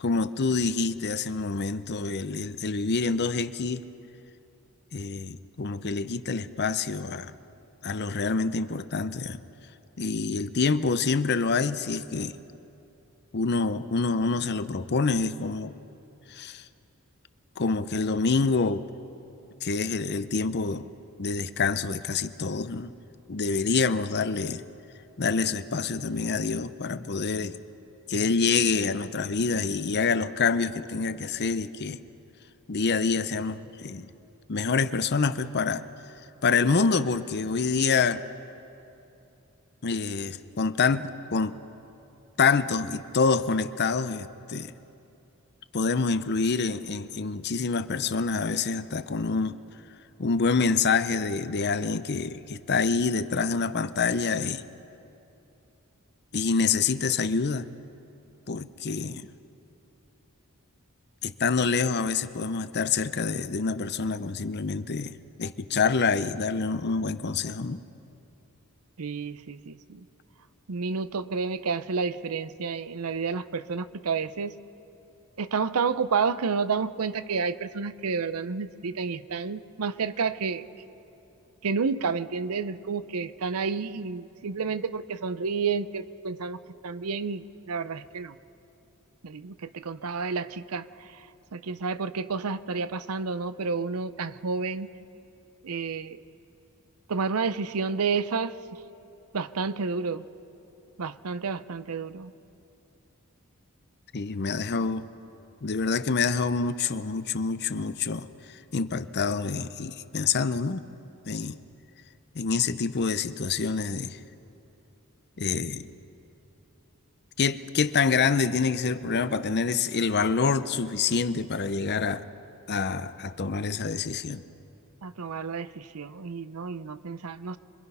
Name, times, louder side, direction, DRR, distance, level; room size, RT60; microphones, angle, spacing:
voice 1, 0.0-3.8 4.9-7.3 7.8-9.4 10.0-12.4 13.3-15.7 16.3-16.6 17.6-18.8 19.6-20.9 21.2-22.9 23.3-24.6 25.2-27.6 28.1-32.0 32.7-34.1 34.5-35.8 36.4-38.2 39.8-41.6 42.4-44.7 45.7-49.6 50.2-54.6 56.3-57.7 58.5-59.3 61.2-67.8 104.1-105.1 105.6-110.8 111.3-111.6 112.3-114.2 115.4-115.9 117.4-122.2 122.7-124.4, left 4 dB, 50° left, 13 dB, 0.7 m, -27 dB
voice 2, 69.0-70.0 70.7-74.6 75.4-80.6 81.6-86.6 86.8-88.3 89.2-90.9 91.5-94.9 95.6-96.2 97.1-98.6 99.3-100.2 101.0-102.3 125.0-127.6, right 5 dB, 85° right, 14 dB, 0.7 m, -30 dB
26.5 x 23.5 x 5.6 m, 2.8 s
head